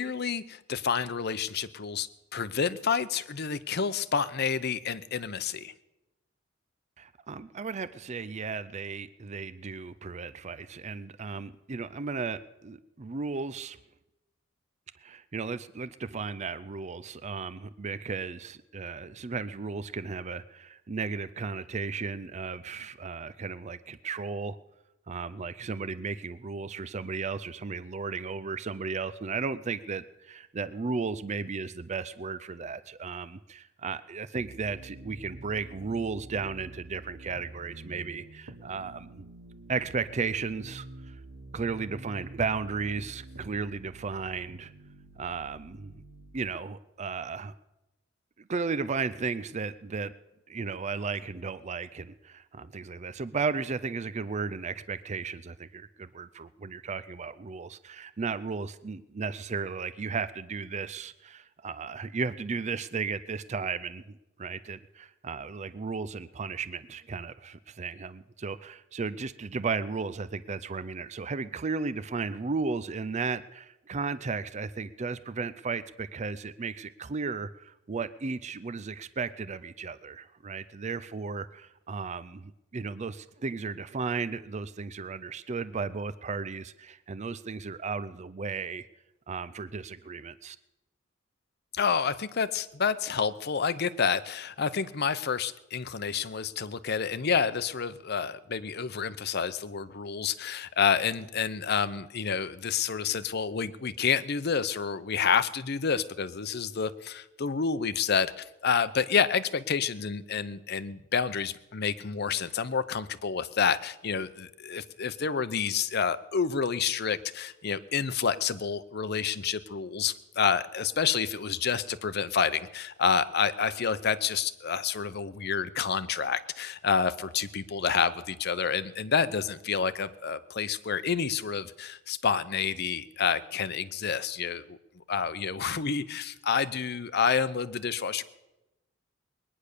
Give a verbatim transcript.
clearly defined relationship rules prevent fights, or do they kill spontaneity and intimacy? Um, I would have to say, yeah, they they do prevent fights, and um, you know, I'm gonna rules. You know, let's let's define that rules, um, because uh, sometimes rules can have a negative connotation of uh, kind of like control, um, like somebody making rules for somebody else or somebody lording over somebody else. And I don't think that that rules maybe is the best word for that. Um, uh, I think that we can break rules down into different categories, maybe um, expectations, clearly defined boundaries, clearly defined um, you know, uh, clearly defined things that that you know I like and don't like, and um, things like that. So boundaries, I think, is a good word, and expectations, I think, are a good word for when you're talking about rules. Not rules necessarily like you have to do this, uh, you have to do this thing at this time, and right, and uh, like rules and punishment kind of thing. Um, so so just to divide rules, I think that's where I mean it. So having clearly defined rules in that context, I think, does prevent fights because it makes it clear what each what is expected of each other, right? Therefore, um, you know, those things are defined, those things are understood by both parties, and those things are out of the way um, for disagreements. Oh, I think that's that's helpful. I get that. I think my first inclination was to look at it, and yeah, to sort of uh, maybe overemphasize the word rules, uh, and and um, you know, this sort of sense. Well, we we can't do this, or we have to do this because this is the the rule we've set. Uh, but yeah, expectations and and and boundaries make more sense. I'm more comfortable with that. You know, if if there were these uh, overly strict, you know, inflexible relationship rules, uh, especially if it was just to prevent fighting, uh, I, I feel like that's just uh, sort of a weird contract uh, for two people to have with each other, and and that doesn't feel like a, a place where any sort of spontaneity uh, can exist. You know. Uh, you know, we, I do, I unload the dishwasher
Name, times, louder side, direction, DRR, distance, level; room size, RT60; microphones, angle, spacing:
voice 1, 0.0-5.7 91.7-134.8 135.1-138.2, left 6 dB, 55° left, 15 dB, 0.7 m, -29 dB
voice 2, 7.0-13.8 15.0-24.6 25.1-39.2 39.7-41.2 41.5-44.7 45.2-46.0 46.3-47.5 48.4-50.1 50.5-88.9 89.3-90.6, right 4 dB, 35° right, 14 dB, 0.5 m, -35 dB
sound 1, 34.4-46.4, right 2 dB, 80° right, 1.0 m, -47 dB
21.0 x 9.9 x 6.7 m, 0.96 s
head